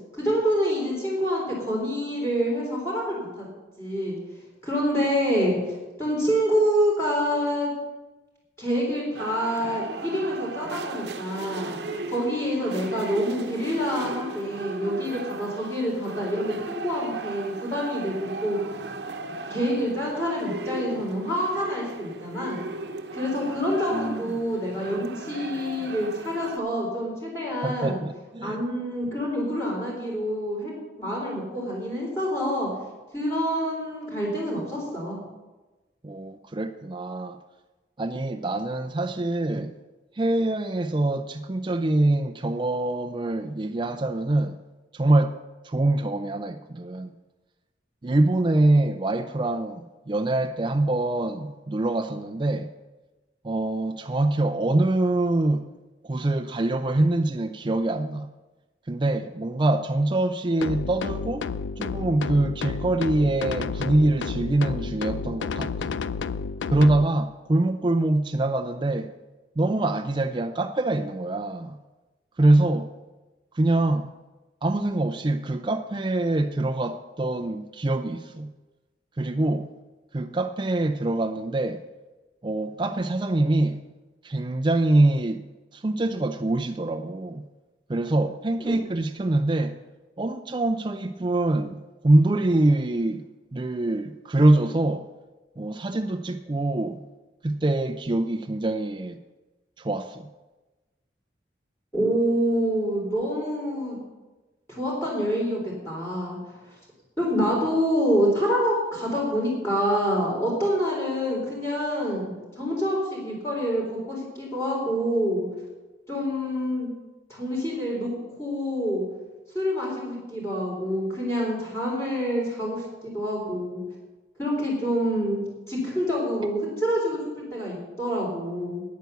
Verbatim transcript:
그 정도는 이제 친구한테 건의를 해서 허락을 받았지. 그런데 좀 친구가 계획을 다 일임에서 짜다 보니까 거기에서 내가 너무 게릴라하게 여기를 가다 저기를 가다 이렇게 친구한테 부담이 되고 계획을 짠 사람 입장에서는 화가 날 수도 있잖아. 그래서 그런 점도 내가 염치를 차려서 좀 최대한 안 그런 요구를 안 하기로 해, 마음을 먹고 가기는 했어서 그런 갈등은 없었어. 어, 그랬구나. 아니, 나는 사실 해외여행에서 즉흥적인 경험을 얘기하자면은 정말 좋은 경험이 하나 있거든. 일본에 와이프랑 연애할 때 한번 놀러 갔었는데, 어, 정확히 어느 곳을 가려고 했는지는 기억이 안 나. 근데 뭔가 정처 없이 떠들고 조금 그 길거리의 분위기를 즐기는 중이었던 것 같아. 그러다가 골목골목 지나가는데 너무 아기자기한 카페가 있는 거야. 그래서 그냥 아무 생각 없이 그 카페에 들어갔던 기억이 있어. 그리고 그 카페에 들어갔는데, 어, 카페 사장님이 굉장히 손재주가 좋으시더라고. 그래서 팬케이크를 시켰는데 엄청 엄청 이쁜 곰돌이를 그려줘서 어, 사진도 찍고 그때 기억이 굉장히 좋았어. 오, 너무 좋았던 여행이었겠다. 좀 나도 살아가다 보니까 어떤 날은 그냥 정처 없이 길거리를 걷고 싶기도 하고 좀 정신을 놓고 술을 마시고 싶기도 하고 그냥 잠을 자고 싶기도 하고 그렇게 좀 즉흥적으로 흐트러지고 싶을 때가 있더라고.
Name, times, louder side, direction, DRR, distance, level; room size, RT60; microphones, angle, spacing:
voice 1, 0.1-3.5 3.8-4.2 4.6-5.6 6.0-7.7 8.6-11.7 12.1-18.6 19.5-22.6 23.1-28.0 28.4-30.7 31.0-32.7 33.1-35.2 88.6-88.7 101.9-104.0 104.7-106.4 107.2-112.3 112.6-115.5 116.1-116.9 117.3-118.1 118.4-119.0 119.5-123.8 124.4-128.8, equal, 15° left, -5 dB, 3.9 m, -27 dB
sound 1, 9.1-26.6, right 3 dB, 65° right, 0.9 m, -37 dB
voice 2, 23.9-24.2 27.6-28.6 36.0-37.4 38.0-39.7 40.2-44.6 44.9-45.4 45.6-47.1 48.0-52.7 53.4-55.7 56.0-58.3 58.9-61.5 61.8-65.9 66.7-69.1 69.6-71.8 72.4-72.9 73.5-74.1 74.6-78.5 79.2-79.7 80.1-81.8 82.4-83.8 84.2-85.4 85.7-87.4 87.9-89.8 90.2-93.2 93.5-95.1 95.6-97.0 97.4-99.2 99.8-100.3, right 2 dB, 25° right, 6 dB, 0.4 m, -24 dB
sound 2, 60.6-67.0, left 5 dB, 85° left, 0.4 m, -31 dB
9.4 x 9.3 x 6.9 m, 1.2 s
head